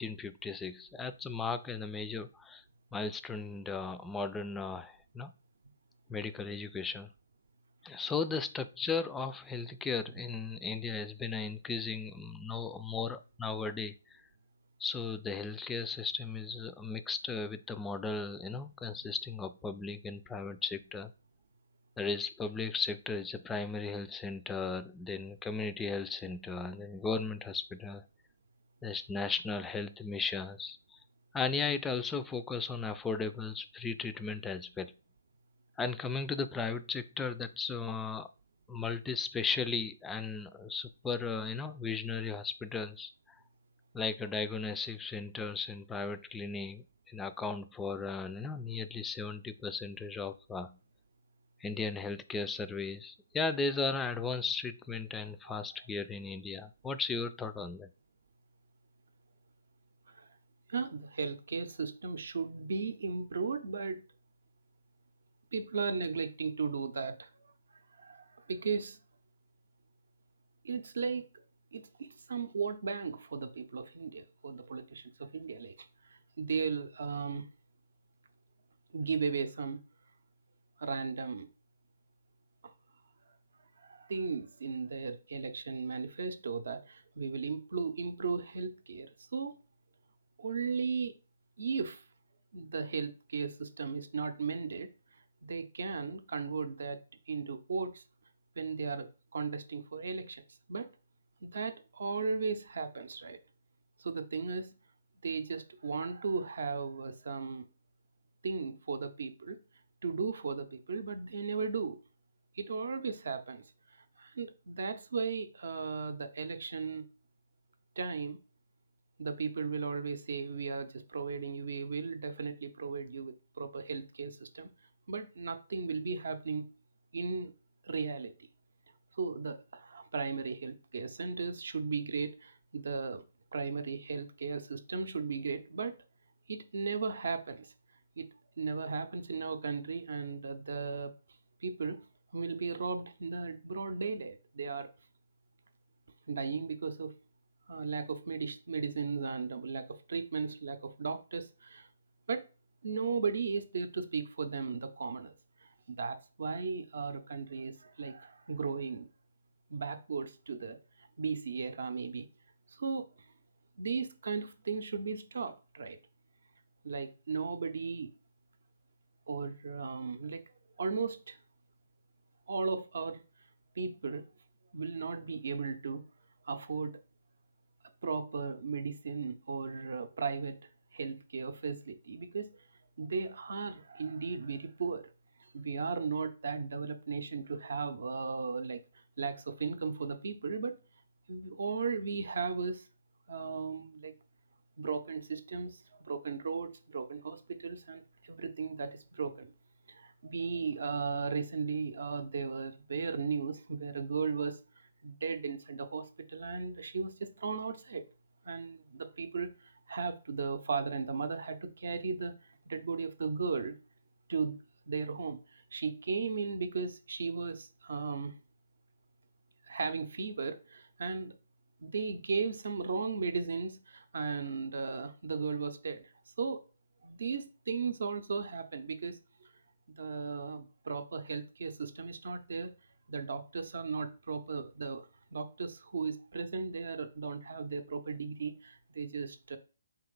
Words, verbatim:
eighteen fifty-six. That's a mark and a major milestone in the modern uh, you know, medical education. So the structure of healthcare in India has been uh, increasing mm, no more nowadays. So the healthcare system is uh, mixed uh, with the model, you know, consisting of public and private sector. That is, public sector is a primary health center, then community health center, then government hospital, there's national health missions, and yeah, it also focus on affordable free treatment as well. And coming to the private sector, that's uh, multi-specially and super, uh, you know, visionary hospitals like a diagnostic centers and private clinic in account for uh, you know nearly seventy percentage of uh, Indian healthcare service. Yeah, these are advanced treatment and fast care in India. What's your thought on that? Yeah, the healthcare system should be improved, but people are neglecting to do that because it's like it's it's somewhat bank for the people of India, for the politicians of India. Like they'll um, give away some random things in their election manifesto that we will improve improve healthcare. So only if the healthcare system is not mended, they can convert that into votes when they are contesting for elections. But that always happens, right? So the thing is, they just want to have uh, some thing for the people to do for the people, but they never do. It always happens, and that's why uh, the election time the people will always say we are just providing you, we will definitely provide you with proper healthcare system, but nothing will be happening in reality. So the primary healthcare centers should be great, the primary healthcare system should be great, but it never happens. It never happens in our country, and uh, the people will be robbed in the broad daylight. They are dying because of uh, lack of medic- medicines and uh, lack of treatments, lack of doctors, but nobody is there to speak for them, the commoners. That's why our country is like growing backwards to the B C era, maybe. So these kind of things should be stopped, right? Like nobody, or um, like almost all of our people will not be able to afford a proper medicine or uh, private healthcare facility because they are indeed very poor. We are not that developed nation to have uh, like lacks of income for the people, but all we have is um, like broken systems, broken roads, broken hospitals, and everything that is broken. We uh, recently uh, there were were news where a girl was dead inside the hospital and she was just thrown outside, and the people have to, the father and the mother had to carry the dead body of the girl to their home. She came in because she was um, having fever, and they gave some wrong medicines, and uh, the girl was dead. So these things also happen because the proper healthcare system is not there, the doctors are not proper, the doctors who is present there don't have their proper degree, they just uh,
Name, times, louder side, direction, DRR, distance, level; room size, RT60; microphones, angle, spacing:
voice 1, 0.0-2.6 2.9-5.3 6.1-7.1 7.8-14.2 14.8-21.1 22.0-28.0 28.8-31.0 31.3-34.9 35.8-38.3 38.7-43.1 43.9-50.8 51.6-57.9, left 4 dB, 10° left, 11 dB, 0.3 m, -36 dB
voice 2, 60.7-64.0 65.5-67.5 68.0-69.0 70.6-71.3 71.7-75.7 76.1-77.5 78.9-79.8 80.8-81.5 82.6-82.7 83.8-89.6 90.4-91.1 91.6-92.0 92.5-94.9 95.4-98.0 98.6-100.4 100.7-100.9 101.4-103.4 104.0-104.7 105.2-107.7 108.4-109.6 110.0-112.0 112.6-113.6 114.2-117.0 118.0-118.4 119.2-124.7 125.1-126.7 127.1-127.5 127.8-128.3 129.1-133.2 133.5-136.0 136.5-137.7 138.2-138.3 138.6-141.1 141.6-142.0 142.3-144.9 146.3-147.1 147.7-151.9 152.3-152.4 152.8-155.3 155.6-159.1 159.7-160.8 161.2-162.3 162.7-163.1 163.8-166.0 166.8-168.1 169.3-170.4 170.8-171.4 172.5-173.2 173.8-174.2 174.7-176.1 176.4-177.0 178.0-180.6 180.9-182.5 183.0-185.1 185.5-188.8 189.2-190.7 191.3-192.8 193.3-194.1 194.8-199.5 199.9-204.6 205.0-208.0 208.4-209.5 209.9-212.3 212.7-213.8 214.3-214.6 214.9-218.4 219.7-221.3 221.8-226.1 226.4-226.6 227.0-229.2 230.0-232.7 233.1-239.6, right 5 dB, 65° right, 9 dB, 0.6 m, -36 dB
3.7 x 2.9 x 3.9 m, 0.33 s
figure-of-eight pair, 140°, 0 cm